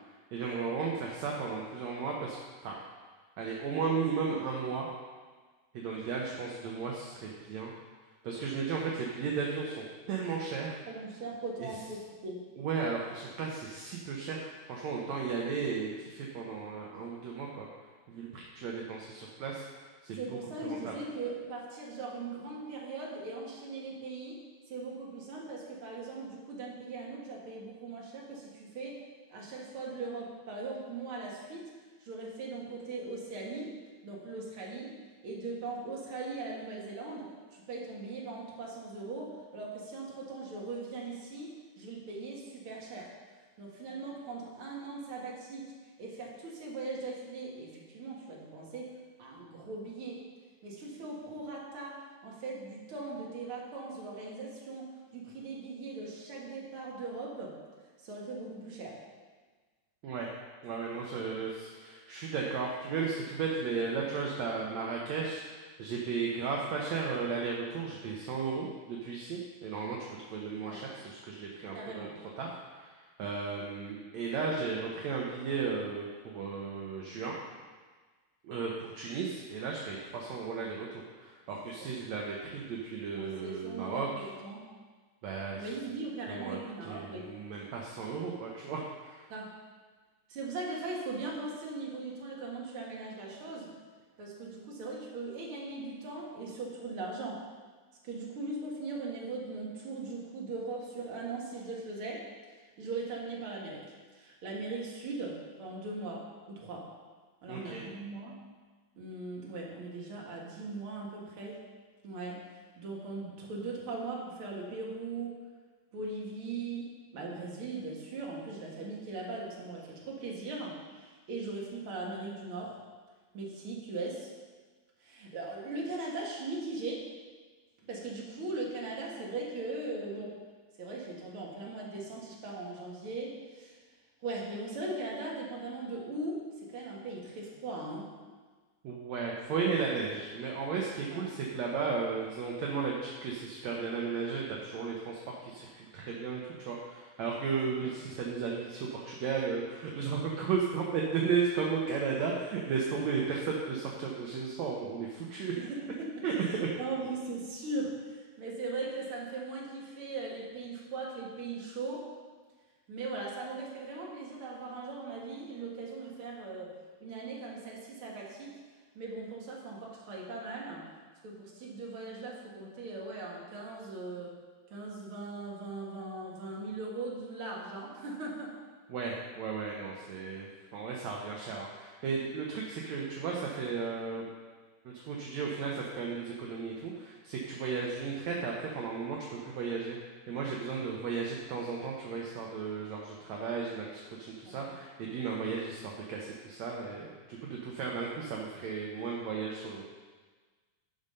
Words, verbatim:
Et j'aimerais vraiment faire ça pendant plusieurs mois parce que, enfin, allez, au moins minimum un mois. Et dans l'idéal, je pense deux mois, ce serait bien. Parce que je me dis, en fait, les billets d'avion sont tellement chers. Ça coûte cher côté Et en c- profiter. ouais, alors que sur place, c'est si peu cher. Franchement, autant y aller et kiffer pendant euh, un ou deux mois, quoi. Vu le prix que tu vas dépenser sur place, c'est C'est pour beaucoup ça plus que je rentable. disais que partir genre une grande période et enchaîner les pays, c'est beaucoup plus simple parce que par exemple, du coup, d'un pays à un autre, tu vas payer beaucoup moins cher que si tu fais à chaque fois de l'Europe. Par exemple, moi, à la suite, j'aurais fait donc côté Océanie, donc l'Australie, et de par exemple, Australie à la Nouvelle-Zélande, tu payes ton billet par exemple trois cents euros, alors que si entre-temps je reviens ici, je vais le payer super cher. Donc finalement, prendre un an de sabbatique et faire tous ces voyages d'affilée, effectivement, tu vas dépenser un gros billet. Mais si tu le fais au prorata, en fait, du temps, de tes vacances, de l'organisation, du prix des billets, de chaque départ d'Europe, ça aurait fait beaucoup plus cher. Ouais, ouais, ouais, non, je, je suis d'accord. Puis même, c'est tout bête, mais là, tu vois, j'étais à Marrakech, j'ai payé grave pas cher euh, l'aller-retour, j'ai payé cent euros depuis ici. Et normalement, tu peux trouver même moins cher, c'est juste que je l'ai pris un peu euh, Carrément. trop tard. Euh, et là, j'ai repris un billet euh, pour euh, juin, euh, pour Tunis, et là, je paye trois cents euros l'aller-retour. Alors que si je l'avais pris depuis Ah, c'est le, le cent euros Maroc, combien de temps? bah, Oui, oui, ou ça carrément, m'aurait oui, au coûté Maroc, oui. même pas cent euros, quoi, tu vois. Enfin, c'est pour ça que des fois, il faut bien penser au niveau du temps et comment tu aménages la chose. Parce que du coup, c'est vrai que tu peux et gagner du temps et surtout de l'argent. Parce que du coup, juste pour finir au niveau de mon tour du coup d'Europe sur un an, si je le faisais, j'aurais terminé par l'Amérique. L'Amérique Sud, en deux mois ou trois. Alors, on Ok. est à huit mois. Hum, ouais, on est déjà à dix mois à peu près. Ouais. Donc, entre deux trois mois pour faire le Pérou, Bolivie, bah, le Brésil, bien sûr. En plus, j'ai la famille qui est là-bas, donc ça m'aurait fait trop plaisir. Et j'aurais fini par l'Amérique du Nord, Mexique, U S. Alors, le Canada, je suis mitigée. Parce que du coup, le Canada, c'est vrai que, euh, bon, c'est vrai que je vais tomber en plein mois de décembre si je pars en janvier. Ouais, mais bon, c'est vrai que le Canada, dépendamment de où, c'est quand même un pays très froid, hein. Ouais, faut aimer la neige. Mais en vrai, ce qui est cool, c'est que là-bas, euh, ils ont tellement l'habitude que c'est super bien aménagé, t'as toujours les transports qui circulent très bien et tout, tu vois. Alors que si ça nous arrive ici au Portugal, euh, genre grosse tempête de neige comme au Canada, laisse tomber, personne ne peut sortir de chez soi, on est foutu. Non, mais c'est sûr. Mais c'est vrai que ça me fait moins kiffer euh, les pays froids que les pays chauds. Mais voilà, ça m'aurait fait vraiment plaisir d'avoir un jour dans ma vie l'occasion de faire euh, une année comme celle-ci sabbatique. Mais bon, pour ça, il faut encore que je travaille pas mal. Parce que pour ce type de voyage-là, il faut compter euh, ouais, un quinze, euh, quinze, vingt, vingt, vingt, vingt mille euros de large, hein. Ouais, ouais, ouais, non, c'est. En vrai, ça revient cher, hein. Mais le truc, c'est que tu vois, ça fait. euh, Le truc où tu dis au final, ça fait quand même des économies et tout, c'est que tu voyages d'une traite et après, pendant un moment, tu peux plus voyager. Et moi, j'ai besoin de voyager de temps en temps, tu vois, histoire de. Genre, je travaille, j'ai ma petite routine, tout ça. Et puis, un voyage, histoire de casser tout ça. Et du coup, de tout faire d'un coup, ça me ferait moins de voyages solo.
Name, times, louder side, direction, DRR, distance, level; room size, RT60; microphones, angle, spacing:
voice 1, 0.3-2.4 2.6-2.8 3.4-4.9 5.7-7.7 8.2-10.8 11.6-11.7 12.6-17.7 18.1-20.2 20.6-20.9 60.0-60.3 60.6-70.0 70.3-72.1 72.4-77.4 78.4-84.1 85.2-85.6 86.3-89.3 107.5-107.9 138.8-155.5 156.2-156.3 178.9-184.3 184.9-190.0 190.3-199.8, right 5 dB, 70° right, -2 dB, 2.0 m, -35 dB
voice 2, 10.9-12.5 20.2-29.0 29.3-31.7 32.0-33.8 34.0-35.0 35.2-43.1 43.6-45.7 46.0-48.9 49.2-50.3 50.6-57.6 58.0-59.0 70.7-70.9 71.7-72.2 81.5-82.0 83.2-84.7 85.5-87.3 89.3-89.5 90.3-93.7 94.2-97.4 98.0-102.3 102.5-103.9 104.1-106.9 107.4-108.4 109.0-111.6 112.0-115.4 115.9-122.8 123.3-124.3 125.0-127.1 127.9-130.3 130.8-133.8 134.2-138.1 141.0-141.3 147.8-147.9 155.3-162.1 162.9-166.8 167.0-168.6 168.9-170.9 171.2-174.4 174.7-178.6 194.4-194.6, right 3 dB, 50° right, -2 dB, 2.2 m, -39 dB
11.0 x 5.3 x 5.5 m, 1.4 s
omnidirectional pair, 3.6 m